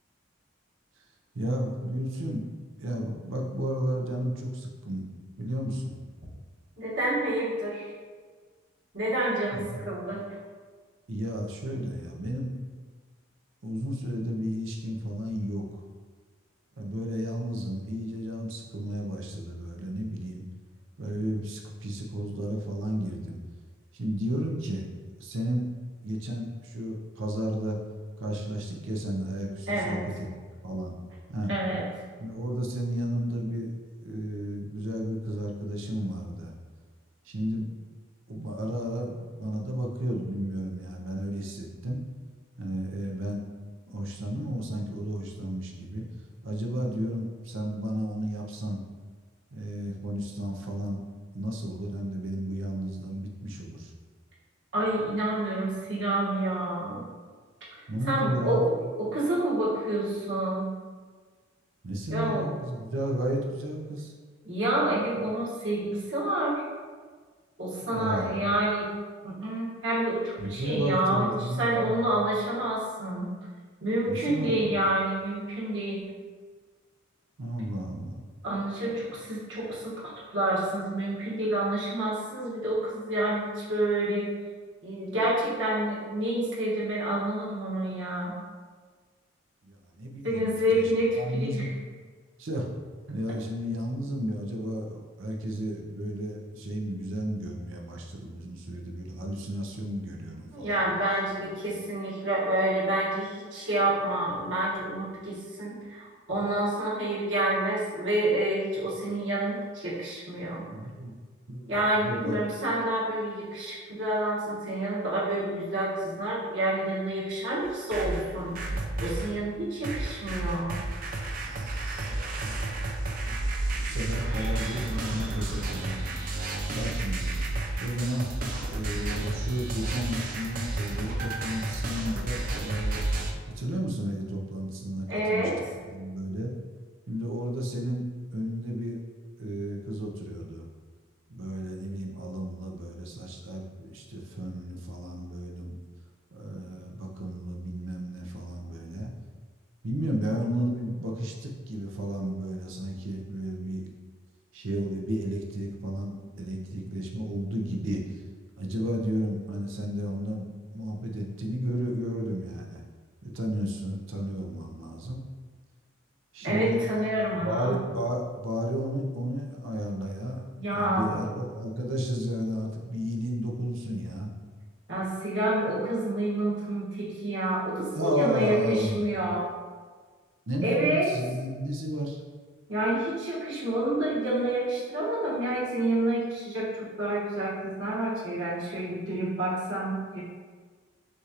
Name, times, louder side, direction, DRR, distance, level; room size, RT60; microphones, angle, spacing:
voice 1, 1.3-2.4 2.8-5.1 5.4-6.0 9.5-9.9 11.1-12.5 13.6-15.7 16.8-20.4 21.0-23.4 23.9-24.9 25.2-25.7 26.0-27.8 28.2-30.3 30.6-31.0 31.3-31.5 32.2-33.7 34.0-36.5 37.2-37.7 38.3-42.0 42.6-43.4 43.9-46.1 46.4-48.8 49.5-51.0 51.3-53.9 57.9-58.6 61.8-64.1 67.9-68.3 70.4-72.1 74.1-74.7 77.4-78.2 89.6-90.9 91.2-91.7 92.4-92.7 93.1-100.8 110.7-111.1 111.5-112.4 121.4-122.7 123.2-126.2 126.7-127.3 127.8-128.3 128.7-133.0 133.5-135.5 135.9-136.5 137.1-139.0 139.4-140.6 141.3-145.7 146.3-149.1 149.8-153.9 154.5-158.2 158.6-162.8 163.2-165.2 166.3-166.8 167.2-170.4 170.7-174.3 177.9-179.0 180.5-182.2, equal, 85° right, 0 dB, 0.7 m, -33 dB
voice 2, 6.8-7.9 8.9-10.2 29.7-30.0 31.5-31.8 54.7-57.0 58.1-60.7 62.1-62.5 64.4-66.6 67.6-68.9 69.2-73.3 73.8-76.0 78.4-79.9 80.3-84.3 84.8-88.3 90.2-91.7 100.5-110.6 111.7-118.6 119.0-120.8 135.1-135.5 166.4-167.7 170.5-171.4 174.9-179.5 180.6-181.1 182.7-190.2, right 1 dB, 70° right, -7 dB, 1.4 m, -28 dB
sound 1, 117.6-119.3 119.8-133.3, right 2 dB, 45° right, 0.4 m, -31 dB
6.2 x 2.5 x 2.9 m, 1.5 s
head